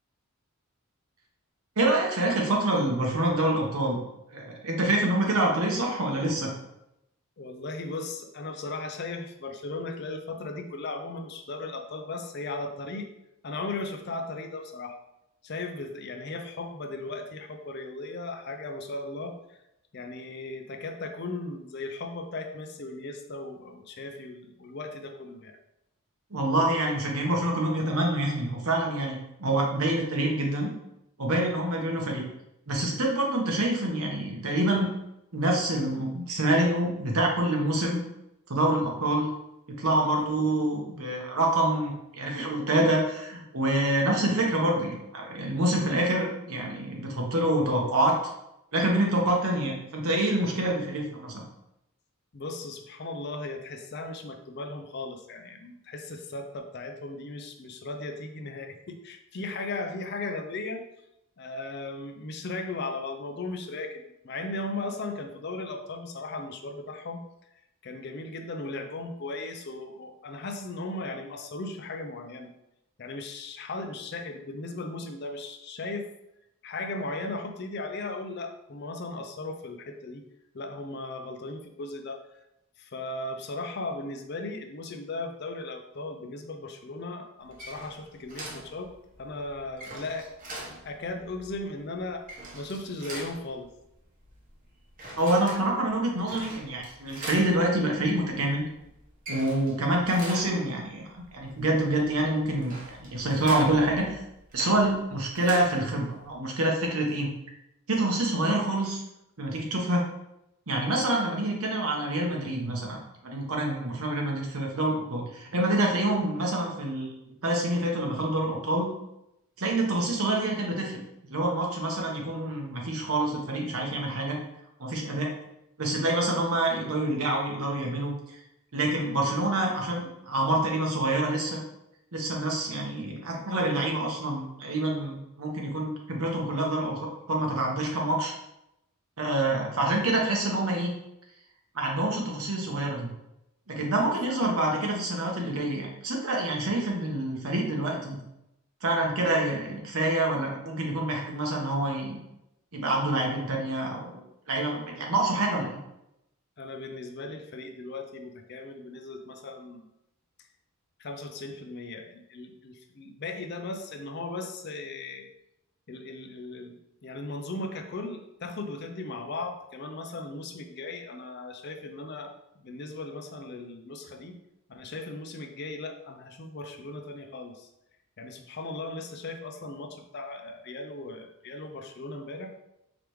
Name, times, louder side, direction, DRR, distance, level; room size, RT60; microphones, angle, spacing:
voice 1, 1.8-4.0 4.3-6.5 26.3-30.7 31.2-32.2 32.7-34.9 35.3-38.0 38.5-39.3 39.8-48.2 48.7-51.4 95.2-98.7 99.3-104.2 104.5-107.3 107.9-109.0 109.4-110.0 110.7-113.0 113.2-117.1 117.4-118.9 119.6-121.0 121.3-124.4 124.8-125.3 125.8-128.4 128.7-131.6 132.1-137.0 137.3-138.3 139.2-140.9 141.7-143.1 143.7-148.2 148.8-152.2 152.7-154.2 154.5-155.8, right 1 dB, 80° right, 0 dB, 1.1 m, -26 dB
voice 2, 7.4-13.1 13.4-15.0 15.4-19.6 19.9-25.6 40.4-40.5 52.3-60.8 61.4-67.2 67.8-72.5 73.0-76.1 76.6-80.2 80.5-82.2 82.8-88.9 89.2-90.6 90.8-92.3 92.5-93.7 144.1-144.5 156.6-159.8 161.0-165.3 165.9-166.7 167.0-172.3 172.6-174.4 174.7-177.7 178.2-182.5, left 2 dB, 50° left, 6 dB, 0.5 m, -37 dB
sound 1, 87.4-106.3, right 1 dB, 40° right, 1.0 m, -43 dB
4.9 x 3.4 x 3.1 m, 0.85 s
head